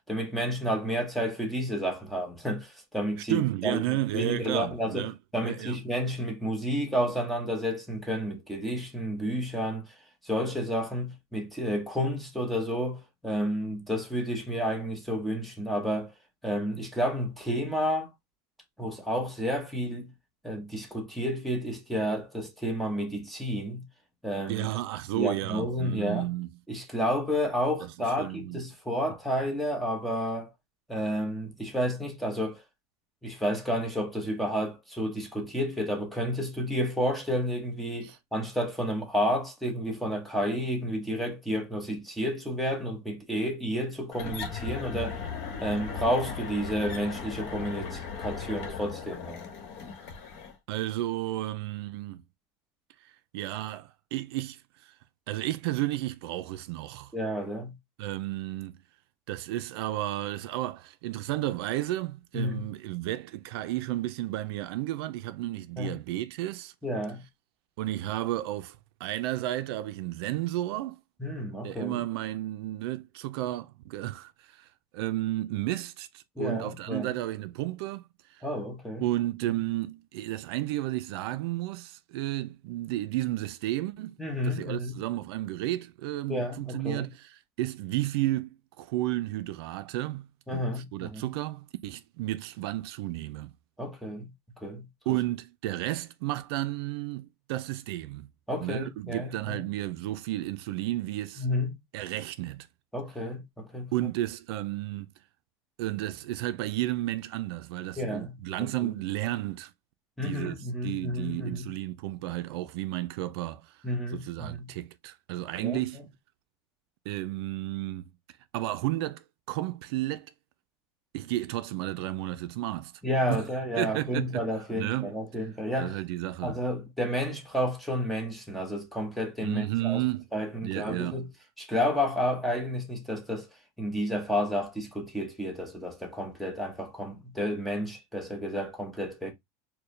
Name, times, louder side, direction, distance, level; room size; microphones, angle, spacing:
voice 1, 0.1-9.9 10.2-16.1 16.4-18.1 18.8-20.1 20.4-23.8 24.2-24.7 25.1-26.3 26.7-30.5 30.9-32.6 33.2-45.2 45.6-49.4 57.1-57.7 62.3-62.6 65.8-65.9 66.8-67.2 71.2-72.0 76.4-77.1 78.4-79.0 84.2-85.0 86.3-87.1 90.5-91.3 93.8-94.3 94.6-94.8 98.5-99.6 101.4-101.8 102.9-103.9 108.0-108.9 110.2-111.7 113.8-114.7 115.6-116.0 123.0-126.0 126.4-130.0 130.3-131.3 131.6-133.5 133.8-139.3, equal, ahead, 1.0 m, -31 dB
voice 2, 3.3-5.1 5.4-5.8 24.5-26.5 27.8-28.6 38.0-38.2 50.7-52.2 53.0-54.9 55.3-57.1 58.0-58.8 59.3-66.7 67.8-71.0 71.6-78.5 79.0-84.1 84.4-93.5 95.1-98.3 98.6-101.5 101.9-102.7 103.9-105.1 105.8-109.7 110.2-110.6 110.8-113.8 114.1-116.0 117.1-118.1 118.5-120.3 121.1-122.9 123.3-123.5 123.8-124.5 124.7-125.1 125.8-126.6 129.4-130.3 130.6-131.3, right 15 dB, 75° right, 0.4 m, -32 dB
sound 1, 44.1-50.6, left 6 dB, 50° left, 1.1 m, -37 dB
4.5 x 2.2 x 3.1 m
supercardioid pair, 150°, 13 cm